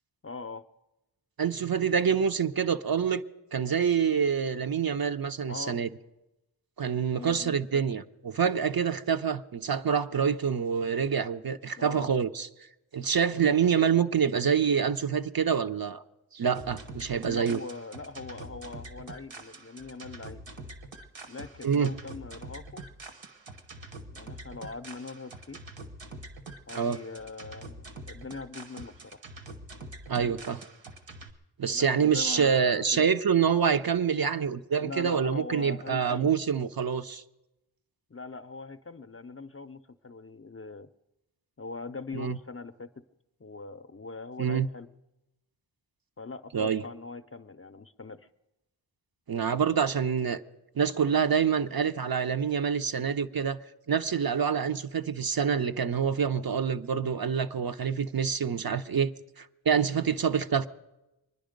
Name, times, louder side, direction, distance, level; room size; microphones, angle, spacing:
voice 1, 0.2-0.6 5.5-5.8 7.2-7.8 11.8-12.1 17.2-20.4 21.3-22.9 24.1-25.6 26.7-29.2 31.7-33.1 34.8-36.3 38.1-40.9 41.6-43.0 43.4-44.9 46.2-48.3, left 3 dB, 30° left, 0.6 m, -41 dB
voice 2, 1.4-3.2 3.5-5.9 6.8-12.5 12.9-16.0 16.3-17.6 21.6-21.9 26.7-27.0 30.1-30.6 31.6-37.2 42.1-42.4 44.4-44.7 46.5-46.8 49.3-50.4 50.7-53.6 53.9-59.1 59.4-60.7, right 7 dB, 50° right, 0.6 m, -26 dB
sound 1, 16.5-31.3, right 2 dB, 70° right, 1.3 m, -45 dB
24.0 x 10.0 x 5.1 m
wide cardioid pair, 55°, 47 cm